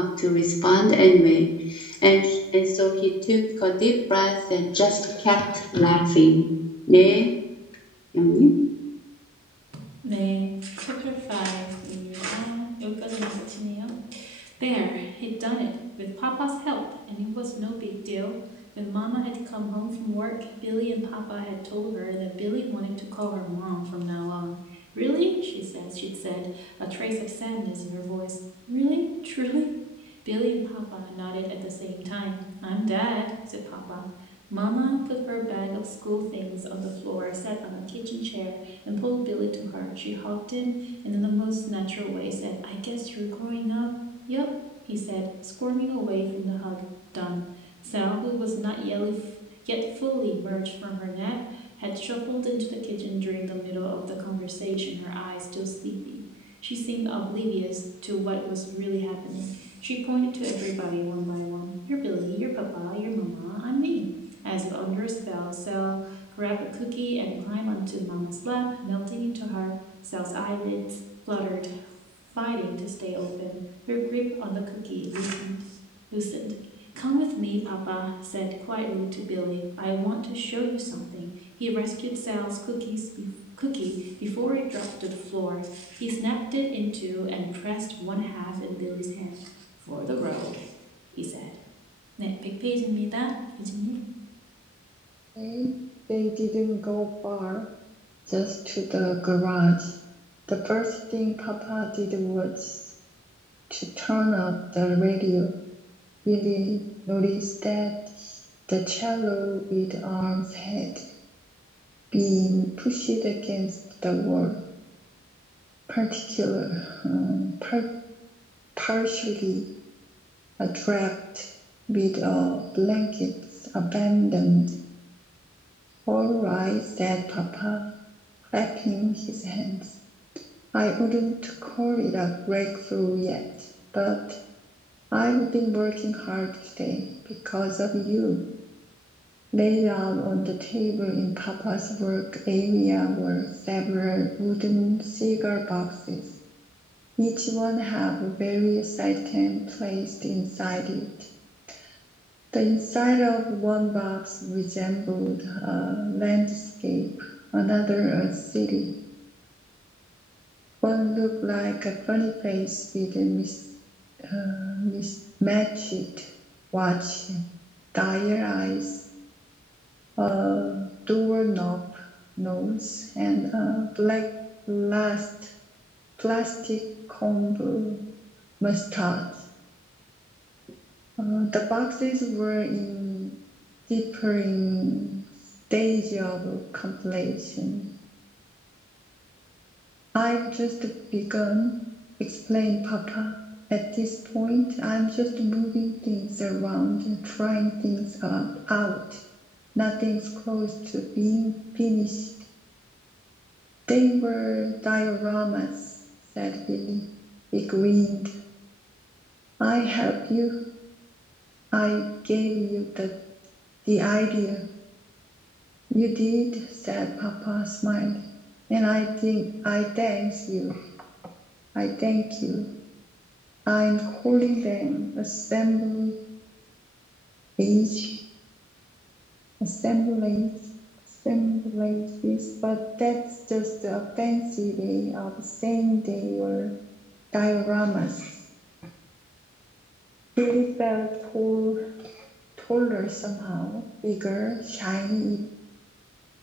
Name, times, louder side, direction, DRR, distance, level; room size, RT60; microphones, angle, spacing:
voice 1, 0.0-6.4 6.9-7.3 8.1-8.5, equal, 25° left, 3 dB, 0.9 m, -19 dB
voice 2, 9.7-15.7 16.0-16.8 17.1-18.4 18.8-28.4 28.7-29.7 30.0-43.9 44.3-44.5 44.9-46.8 47.1-49.3 49.6-64.1 64.4-69.7 70.1-71.0 71.3-71.9 72.3-73.6 73.9-75.8 76.1-83.3 83.6-90.7 91.1-91.5 92.2-94.0, right 1 dB, 70° right, 1 dB, 1.4 m, -30 dB
voice 3, 95.4-95.7 96.1-97.7 98.3-100.0 100.5-102.8 103.7-105.6 106.3-108.4 108.7-111.1 112.1-114.6 115.9-117.9 118.8-119.7 120.6-121.5 121.9-124.8 126.1-127.9 128.5-129.9 130.4-130.5 130.7-134.4 135.1-138.4 139.5-146.3 147.2-151.3 151.7-152.0 152.5-159.0 160.8-163.6 164.2-165.1 165.4-166.3 166.7-167.4 167.9-169.0 170.2-172.1 172.4-174.3 174.7-175.5 176.2-176.8 177.1-178.0 178.6-179.2 181.2-183.4 183.9-185.2 185.7-187.9 190.1-191.7 192.2-193.4 193.7-199.2 199.8-202.3 203.9-205.7 206.4-207.0 207.5-208.4 209.6-210.6 211.7-213.1 213.8-214.7 215.9-218.3 218.7-220.9 221.7-222.7 223.7-226.1 227.6-228.2 229.6-230.5 231.2-233.2 233.5-235.3 235.6-236.7 237.3-238.4 238.8-238.9 240.4-242.3 242.6-245.4, right 1 dB, 5° right, 0 dB, 0.4 m, -26 dB
7.2 x 4.2 x 5.6 m, 1.0 s
head